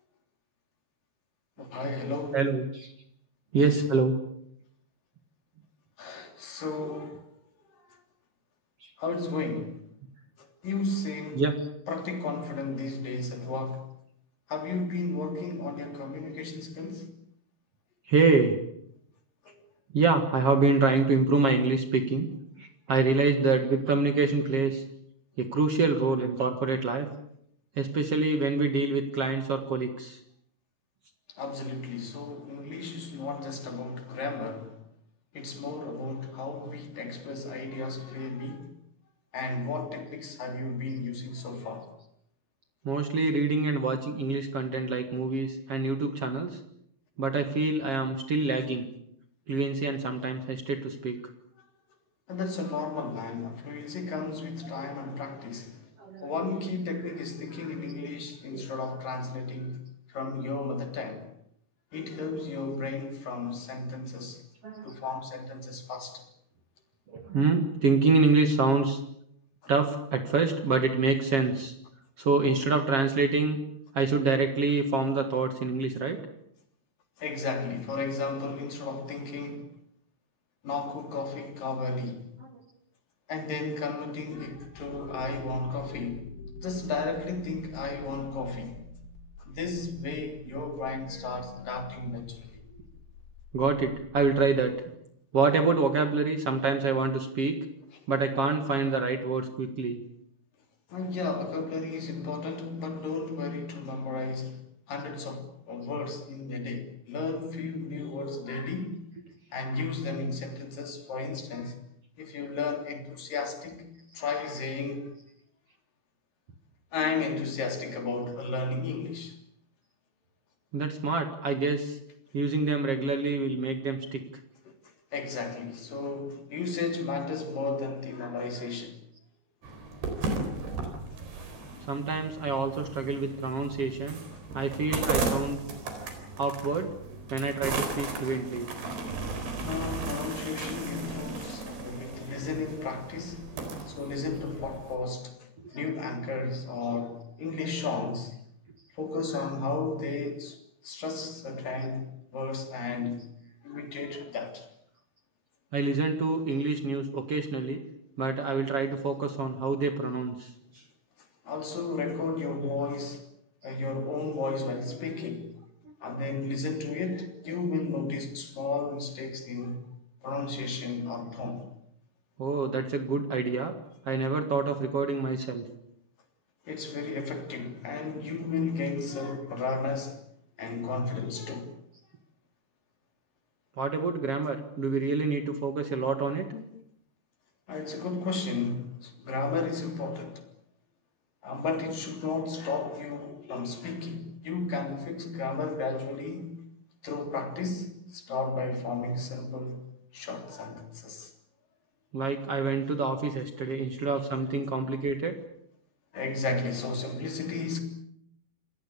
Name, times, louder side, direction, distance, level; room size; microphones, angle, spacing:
voice 1, 1.6-2.4 3.5-3.8 6.0-7.2 7.9-8.0 9.0-9.8 10.4-11.4 11.9-13.8 14.5-17.1 19.5-19.6 31.4-34.8 35.3-38.7 39.3-41.9 52.3-55.9 56.2-59.8 60.1-61.2 61.9-64.4 64.8-66.2 69.6-69.7 77.2-79.7 80.6-82.3 83.3-86.2 86.6-88.8 89.5-92.5 100.9-104.6 104.9-109.0 109.5-111.8 112.2-115.1 116.9-119.4 124.7-124.8 125.1-128.9 139.6-148.3 148.9-153.2 153.6-154.7 161.5-163.2 163.6-165.5 166.0-169.8 170.2-171.6 176.7-180.2 180.6-181.7 186.5-186.6 187.7-190.5 191.4-196.6 197.0-199.8 200.1-201.3 203.6-203.7 206.1-207.8, left 4 dB, 60° left, 5.0 m, -34 dB
voice 2, 2.3-2.9 3.5-4.2 8.8-8.9 11.3-11.5 18.1-18.6 19.9-22.3 22.6-24.8 25.4-27.1 27.8-30.2 42.8-46.6 47.2-48.9 49.5-51.2 54.2-54.3 54.6-55.0 56.0-56.7 58.5-58.7 64.2-64.3 64.6-64.9 67.1-69.0 69.7-71.7 72.2-73.6 73.9-76.2 80.9-81.0 82.4-82.6 90.5-90.6 93.5-94.7 95.3-97.6 98.1-100.0 120.7-122.0 122.3-124.2 131.9-134.2 134.5-135.6 136.4-136.9 137.3-138.7 155.7-157.8 158.2-160.8 165.2-165.3 165.9-166.0 172.4-173.7 174.1-175.6 183.8-186.5 202.1-205.4, right 3 dB, 45° right, 2.2 m, -27 dB
sound 1, 84.3-94.9, left 2 dB, 90° left, 7.2 m, -47 dB
sound 2, 129.6-145.0, right 3 dB, 80° right, 6.2 m, -35 dB
28.5 x 19.0 x 8.5 m
omnidirectional pair, 4.7 m